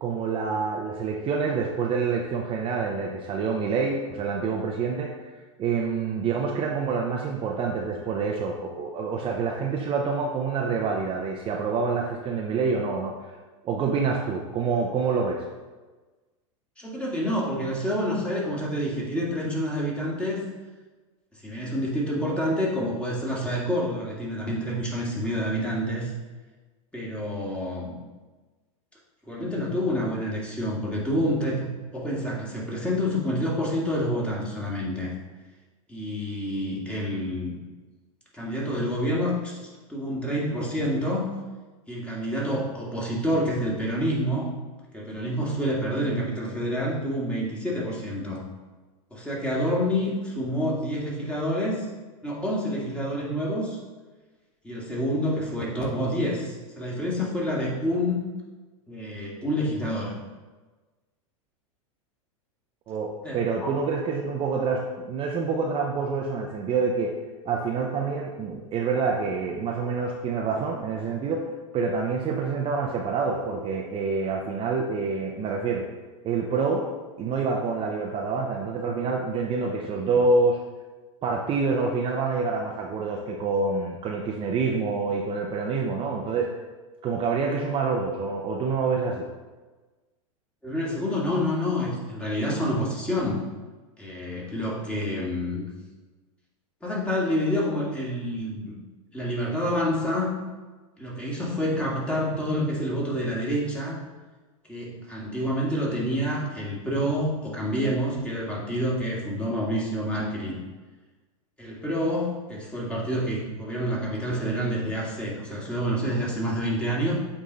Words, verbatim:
como la, las elecciones, después de la elección general en la que salió Milei, o sea, el antiguo presidente, eh, digamos que eran como las más importantes después de eso. O, o sea, que la gente se lo ha tomado como una reválida de si aprobaban la gestión de Milei o no, ¿no? ¿O qué opinas tú? ¿Cómo, cómo lo ves? Yo creo que no, porque la ciudad de Buenos Aires, como ya te dije, tiene tres millones de habitantes, si bien es un distrito importante, como puede ser la ciudad de Córdoba, que tiene también tres millones y medio de habitantes, pero igualmente no tuvo una buena elección, porque tuvo un tres, vos pensás que se presenta un cincuenta y dos por ciento de los votantes solamente, y el candidato del gobierno tuvo un treinta por ciento, y el candidato opositor, que es del peronismo, que el peronismo suele perder en Capital Federal, tuvo un veintisiete por ciento. O sea que Adorni sumó diez legisladores, no, once legisladores nuevos, y el segundo, que fue Héctor, sumó diez. O sea, la diferencia fue la de un, eh, un legislador. O, Eh, pero tú no crees que eso es un poco tras, no es un poco tramposo eso en el sentido de que al final también mm, es verdad que más o menos tienes razón en ese sentido, pero también se presentaban separados, porque eh, al final, eh, me refiero, el PRO no iba con la Libertad Avanza, entonces al final yo entiendo que esos dos partidos al final van a llegar a más acuerdos que con, con el kirchnerismo y con el peronismo, ¿no? Entonces, como que habría que sumar los dos, o, o tú no lo ves así. El primero y el segundo, no, no, no, es- en realidad son oposición. Eh, lo que mm, pasa que está dividido como el, el- la Libertad Avanza, lo que hizo fue captar todo lo que es el voto de la derecha, que antiguamente lo tenía el PRO o Cambiemos, que era el partido que fundó Mauricio Macri. El PRO, que fue el partido que gobierna la capital federal desde hace, o sea, la ciudad de Buenos Aires desde hace más de veinte años,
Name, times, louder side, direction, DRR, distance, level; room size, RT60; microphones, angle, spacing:
voice 1, 0.0-5.1 5.6-13.3 13.6-15.4 62.9-67.1 67.4-75.9 76.2-76.9 77.2-80.6 81.2-86.5 87.0-89.3, right 4 dB, 30° right, 0 dB, 0.7 m, -27 dB
voice 2, 16.8-20.4 21.4-26.1 26.9-28.0 29.3-35.2 35.9-37.6 38.3-39.6 39.9-41.3 41.9-44.5 44.9-48.4 49.1-51.9 52.2-53.8 54.6-58.2 58.9-60.2 63.2-63.7 90.6-93.4 94.0-95.7 96.8-98.7 99.1-100.4 101.0-104.0 104.7-110.5 111.6-117.1, equal, 5° left, -5 dB, 1.9 m, -28 dB
8.2 x 3.7 x 4.0 m, 1.3 s
hypercardioid pair, 115°, 17 cm